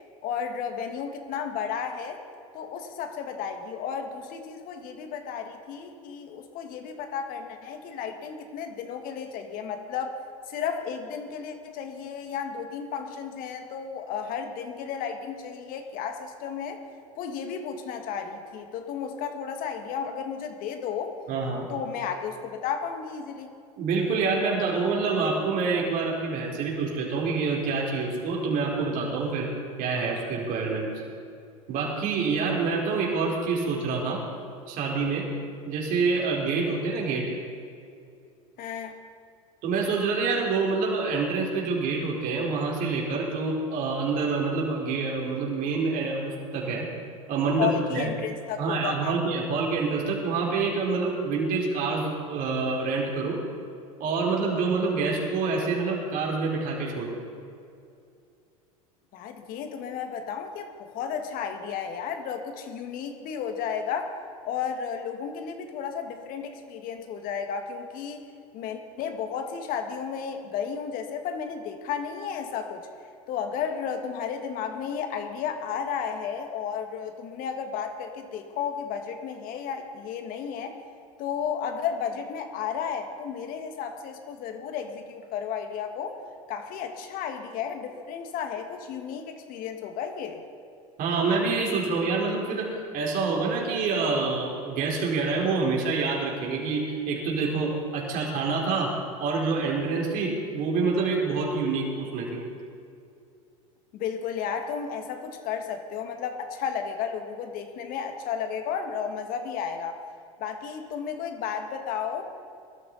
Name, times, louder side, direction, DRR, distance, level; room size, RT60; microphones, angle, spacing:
voice 1, 0.2-2.2 2.5-10.2 10.5-16.8 17.2-21.1 21.7-23.5 38.6-39.0 47.6-49.2 59.1-64.1 64.4-68.2 68.5-72.9 73.3-80.8 81.2-86.2 86.5-90.4 103.9-110.0 110.4-112.2, left 7 dB, 50° left, 5 dB, 1.9 m, -33 dB
voice 2, 21.3-21.7 23.8-29.5 29.8-30.9 31.7-34.2 34.7-35.3 35.7-37.3 39.6-46.9 47.3-48.1 48.6-53.4 54.0-57.2 91.0-98.9 99.2-102.4, right 4 dB, 50° right, -3 dB, 4.6 m, -27 dB
22.0 x 13.0 x 4.2 m, 2.4 s
hypercardioid pair, 90°, 18 cm